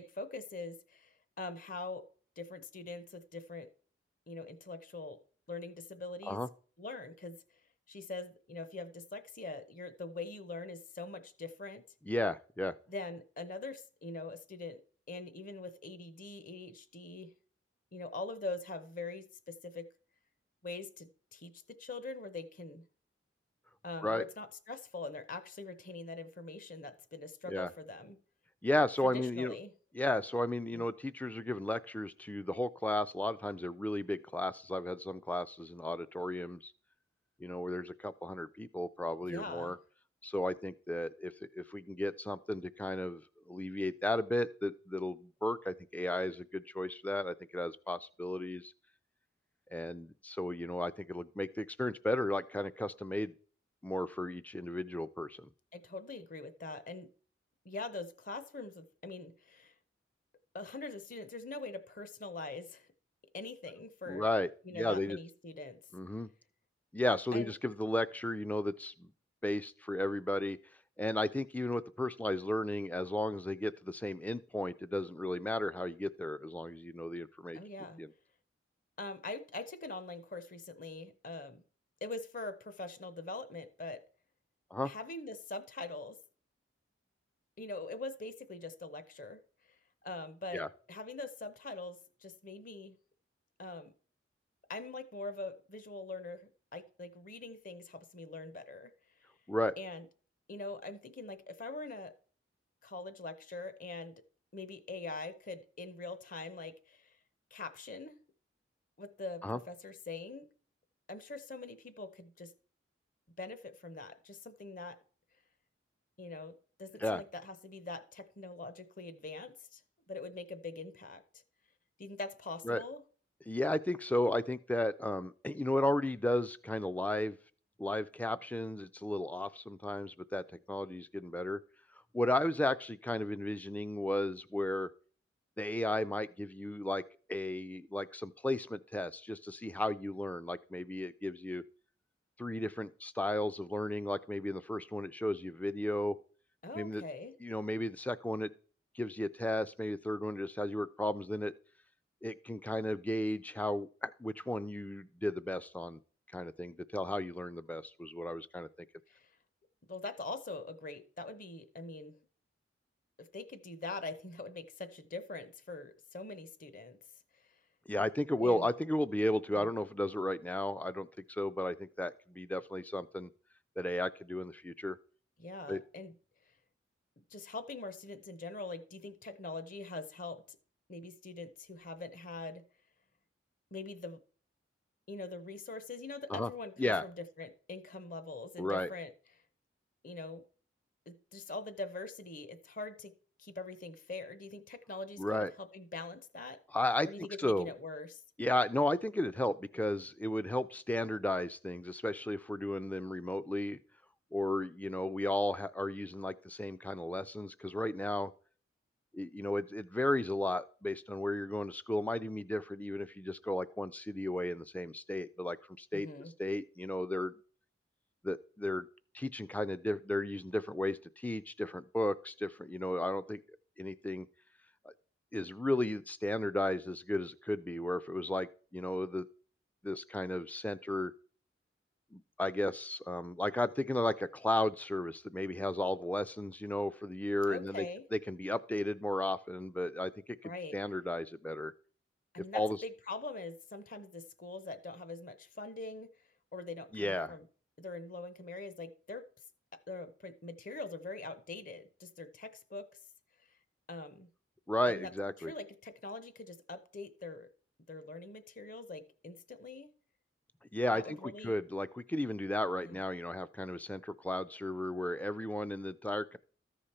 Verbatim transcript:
focus is um, how different students with different, you know, intellectual learning disabilities Uh-huh. learn. Because she says, you know, if you have dyslexia, your the way you learn is so much different Yeah, yeah. than another, s- you know, a student. And even with A D D, A D H D, you know, all of those have very specific ways to teach the children where they can, um, where Right. it's not stressful and they're actually retaining that information that's been a struggle Yeah. for them Yeah, so I mean, you know traditionally. yeah, so I mean, you know, teachers are giving lectures to the whole class. A lot of times they're really big classes. I've had some classes in auditoriums, you know, where there's a couple hundred people probably or Yeah. more. So I think that if if we can get something to kind of alleviate that a bit, that that'll work. I think A I is a good choice for that. I think it has possibilities. And so, you know, I think it'll make the experience better, like kind of custom made more for each individual person. I totally agree with that. And yeah, those classrooms with, I mean, uh, hundreds of students, there's no way to personalize anything for, Right. you know, Yeah, that they just many students. mhm. Yeah, so they And just give the lecture, you know, that's based for everybody. And I think even with the personalized learning, as long as they get to the same endpoint, it doesn't really matter how you get there as long as you know the oh information at yeah. the end. Um, I I took an online course recently. Um, it was for professional development, but Uh-huh. having the subtitles, you know, it was basically just a lecture. Um, Yeah. but having those subtitles just made me um I'm like more of a visual learner. I like reading things helps me learn better. Right. And, you know, I'm thinking like if I were in a college lecture and maybe A I could in real time like caption what the Uh-huh. professor's saying, I'm sure so many people could just benefit from that. Just something that, you know, doesn't seem Yeah. like that has to be that technologically advanced, but it would make a big impact. Do you think that's Right. possible? Yeah, I think so. I think that um, you know, it already does kind of live live captions. It's a little off sometimes, but that technology is getting better. What I was actually kind of envisioning was where the A I might give you like a like some placement tests just to see how you learn. Like maybe it gives you three different styles of learning. Like maybe in the first one it shows you video. Oh, Maybe the okay. you know maybe the second one it gives you a test. Maybe the third one just has you work problems. Then it it can kind of gauge how which one you did the best on, kind of thing, to tell how you learned the best was what I was kind of thinking. Well, that's also a great that would be, I mean, if they could do that, I think that would make such a difference for so many students. Yeah, I think it will. I And think it will be able to. I don't know if it does it right now. I don't think so, but I think that could be definitely something that A I could do in the future. yeah, But and just helping more students in general, like, do you think technology has helped maybe students who haven't had maybe the, you know, the resources? You know, that uh-huh. everyone comes Yeah, from different income levels and right. different, you know, it- just all the diversity. It's hard to keep everything fair. Do you think technology is kind of Right. helping balance that, I, I or do you think think it's making so. it worse? Yeah, no, I think it'd help because it would help standardize things, especially if we're doing them remotely, or you know, we all ha- are using like the same kind of lessons. Because right now, it, you know, it it varies a lot based on where you're going to school. It might even be different, even if you just go like one city away in the same state. But like from state to Hmm. state, you know, they're that they're teaching kind of diff- they're using different ways to teach, different books, different. You know, I don't think anything is really standardized as good as it could be. Where if it was like, you know, the this kind of center, I guess, um, like I'm thinking of like a cloud service that maybe has all the lessons, you know, for the year, and then they Okay. they can be updated more often. But I think it could Right. standardize it better if And that's all a this. big problem is sometimes the schools that don't have as much funding or they don't come Yeah, from they're in low income areas, like their s- uh, their p- materials are very outdated, just their textbooks. Um, right, and that's exactly. true. Like if technology could just update their their learning materials like instantly, Yeah, I that would think we really, could. Like, we could even do that right yeah. now. You know, have kind of a central cloud server where everyone in the entire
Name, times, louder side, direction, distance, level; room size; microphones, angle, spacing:
voice 1, 0.0-2.1 2.4-3.7 4.3-5.2 5.5-6.4 6.8-7.4 7.9-11.8 12.9-14.8 15.1-17.3 17.9-19.9 20.6-22.8 23.8-28.2 29.0-29.7 30.7-30.8 39.2-39.8 55.7-57.1 57.6-59.7 60.5-62.9 63.3-64.3 64.6-65.8 67.3-67.5 77.5-78.0 79.0-81.6 82.0-84.0 84.8-86.2 87.6-89.4 90.0-93.0 93.6-93.9 94.7-98.9 99.8-100.1 100.5-102.1 102.8-104.1 104.5-107.1 107.5-108.2 109.0-110.5 111.1-112.5 113.4-115.0 116.2-119.8 120.1-121.2 122.0-123.0 146.6-147.3 159.1-159.3 159.9-162.2 163.2-167.0 168.4-168.7 169.5-169.7 175.4-176.1 177.3-180.4 180.9-182.6 183.7-184.2 185.1-189.1 190.0-190.4 191.1-196.6 197.1-198.2 215.9-216.3 237.5-238.0 240.4-240.8 242.3-246.1 246.5-247.5 247.8-249.2 249.7-252.9 253.9-254.3 254.9-255.1 255.4-257.5 257.9-259.9 260.9-261.6 262.8-263.0, left 3 dB, 45° left, 0.7 m, -43 dB
voice 2, 12.1-12.7 24.0-24.2 27.5-27.7 28.6-29.6 29.9-36.7 37.4-39.8 40.2-43.2 43.5-48.7 49.7-53.3 53.8-55.5 64.1-65.2 65.9-66.3 66.9-69.1 69.4-70.6 71.0-77.6 78.0-78.1 84.7-84.9 90.5-90.7 99.5-99.7 109.4-109.6 117.0-117.2 122.6-122.8 123.5-127.4 127.8-131.6 132.1-134.9 135.6-137.0 137.3-141.6 142.4-146.2 146.7-147.0 147.4-148.5 149.0-151.5 152.2-156.0 156.3-158.7 167.9-173.3 173.8-175.0 175.7-175.8 186.3-186.5 186.8-187.0 188.6-188.9 195.2-195.5 196.7-197.7 198.4-203.8 204.3-208.3 209.1-216.1 216.4-217.4 218.2-218.9 219.1-223.4 223.8-224.3 224.8-224.9 225.3-229.3 229.8-231.1 232.1-237.9 238.1-241.7 242.5-242.8 246.9-247.3 254.7-255.5 260.7-266.4, left 1 dB, 10° left, 0.3 m, -34 dB
13.5 x 5.0 x 4.2 m
head